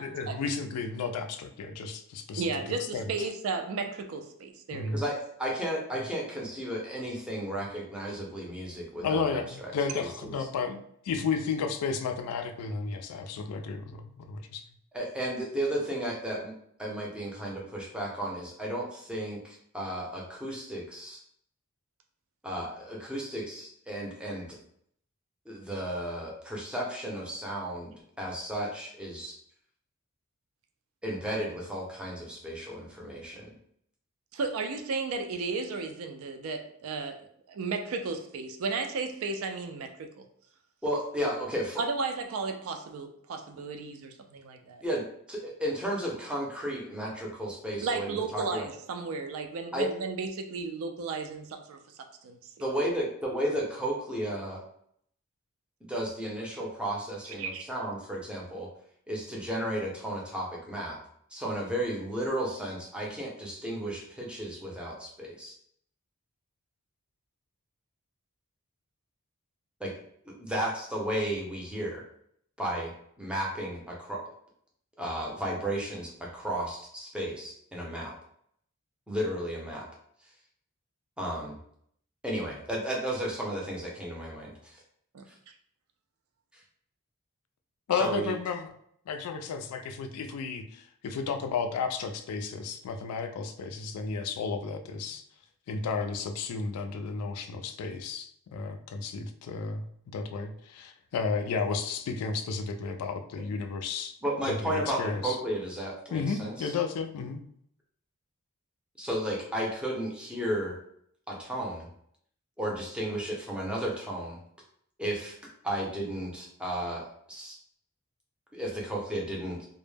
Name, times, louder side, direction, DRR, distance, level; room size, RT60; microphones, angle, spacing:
voice 1, 0.0-2.4 2.9-3.3 4.7-5.0 9.0-14.6 87.9-88.7 89.1-95.2 95.7-104.1 104.4-105.4 106.1-107.4, left 5 dB, 80° left, 6 dB, 0.3 m, -33 dB
voice 2, 2.4-5.0 34.3-40.2 41.8-44.8 47.8-52.4 57.3-57.6 85.1-85.3, right 4 dB, 65° right, 6 dB, 0.3 m, -34 dB
voice 3, 4.9-10.3 14.9-16.5 16.8-21.2 22.4-24.6 25.5-29.4 31.0-33.5 40.8-41.8 44.8-48.6 49.7-49.9 52.6-54.6 55.9-58.7 59.1-61.0 61.3-65.5 69.8-69.9 70.2-72.0 72.6-72.9 73.2-74.2 75.0-78.1 79.1-79.9 81.2-81.6 82.2-84.8 87.9-88.3 104.2-106.7 109.0-110.8 111.3-111.9 112.6-114.4 115.0-115.3 115.6-117.6 118.5-119.6, right 1 dB, 5° right, -3 dB, 0.5 m, -33 dB
2.1 x 2.0 x 3.2 m, 0.67 s
head